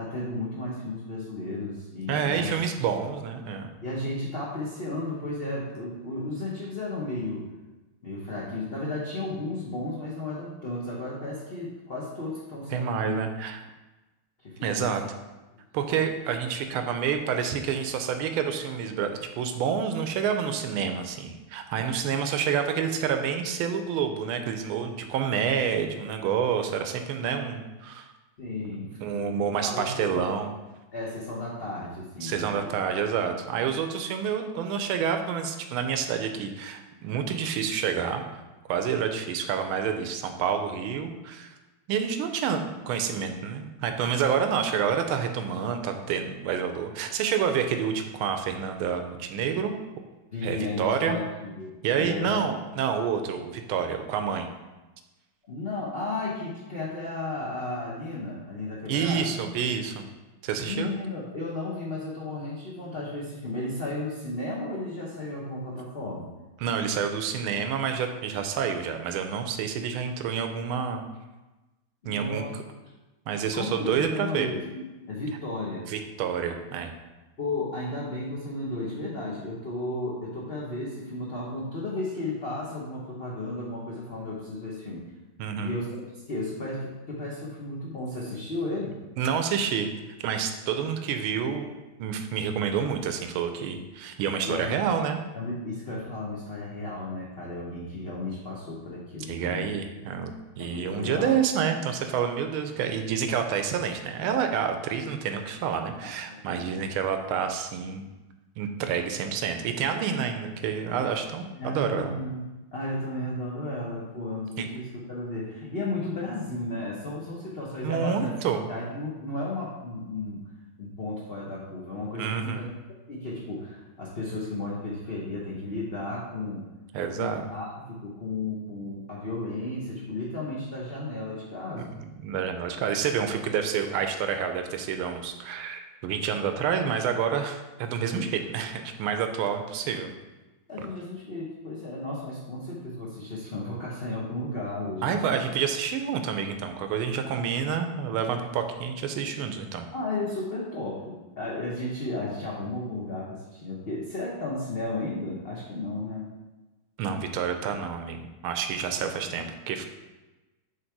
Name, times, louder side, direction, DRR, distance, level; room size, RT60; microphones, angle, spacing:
voice 1, 0.0-2.5 3.8-7.5 8.0-13.2 14.4-14.9 28.4-30.3 30.9-32.7 33.3-33.4 50.3-52.4 55.5-59.3 60.6-66.3 72.0-72.5 73.5-75.9 77.4-85.1 85.6-89.0 94.4-94.7 95.3-99.7 100.6-101.3 106.3-106.8 111.5-112.5 112.7-118.3 118.7-120.4 120.8-122.6 123.1-126.7 127.2-131.9 140.7-145.4 149.9-156.3 158.9-159.5, left 2 dB, 45° left, -5 dB, 0.8 m, -34 dB
voice 2, 2.1-3.7 12.7-13.6 14.6-15.0 15.7-28.1 29.0-30.6 32.2-38.2 38.7-41.5 41.9-49.7 50.4-51.2 51.8-54.5 58.9-60.1 60.4-60.9 66.6-71.0 72.0-72.6 73.3-74.5 75.9-76.9 85.4-85.8 89.2-89.9 90.2-91.7 92.0-95.2 99.3-108.1 108.6-112.1 114.6-114.7 117.8-118.7 122.2-122.7 126.9-127.4 131.7-140.1 145.0-149.9 157.0-159.9, right 7 dB, 80° right, 6 dB, 1.5 m, -28 dB
8.0 x 3.3 x 4.6 m, 1.1 s
omnidirectional pair, 2.3 m